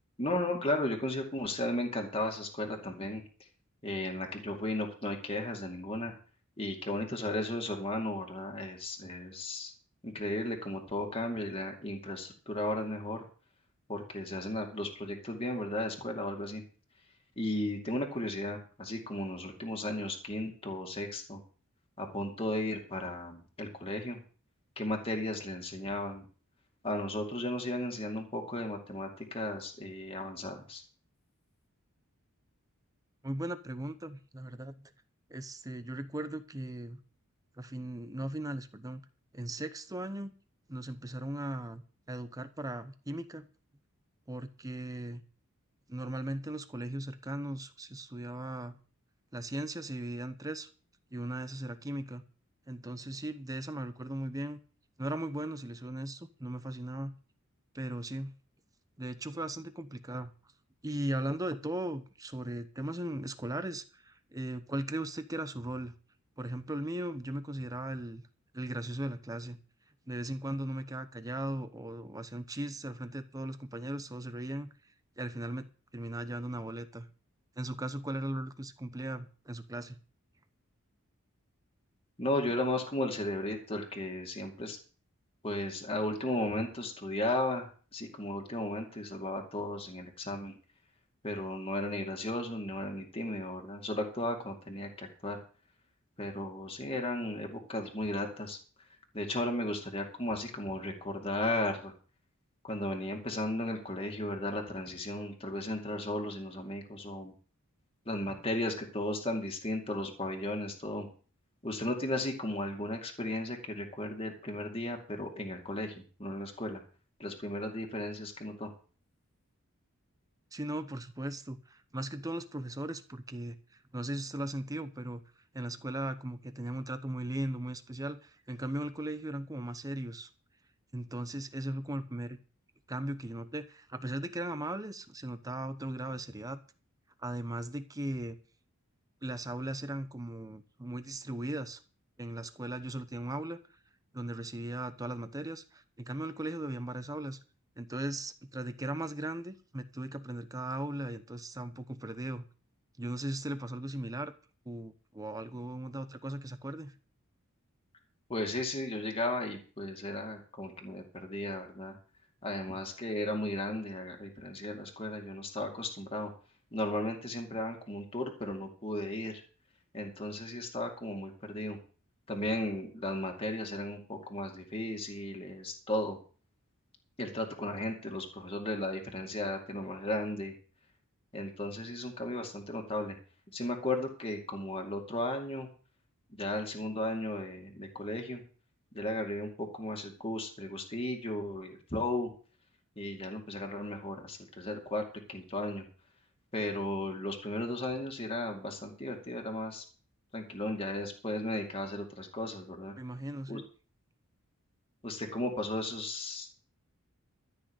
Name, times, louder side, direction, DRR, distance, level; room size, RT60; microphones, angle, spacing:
voice 1, 0.2-3.2 3.8-6.1 6.6-9.7 10.0-13.3 13.9-16.6 17.4-21.4 22.0-24.2 24.8-26.2 26.8-30.8 82.2-84.8 85.4-90.5 91.2-95.4 96.2-98.6 99.1-101.9 102.6-107.3 108.1-111.1 111.6-116.8 117.2-118.7 158.3-162.0 162.4-166.3 166.7-169.4 169.9-171.8 172.3-176.2 177.2-180.5 181.3-183.2 183.5-185.7 186.3-188.4 188.9-192.3 193.0-195.9 196.5-199.8 200.3-202.9 203.5-203.6 205.0-206.5, left 1 dB, 25° left, 2 dB, 2.3 m, -35 dB
voice 2, 33.2-34.9 35.3-37.0 37.6-39.0 39.3-40.3 40.7-41.8 42.1-43.5 44.3-45.2 45.9-48.7 49.3-50.7 51.1-52.2 52.7-54.6 55.0-57.2 57.7-58.3 59.0-60.3 60.8-65.9 66.4-68.2 68.5-69.6 70.1-74.7 75.2-77.1 77.6-80.0 120.5-123.6 123.9-125.2 125.5-130.3 130.9-132.4 132.9-136.6 137.2-138.4 139.2-141.8 142.2-143.6 144.1-147.4 147.8-152.5 153.0-154.3 154.7-156.9 203.0-203.6, right 1 dB, 15° right, 11 dB, 0.9 m, -38 dB
13.5 x 6.3 x 8.2 m, 0.39 s
head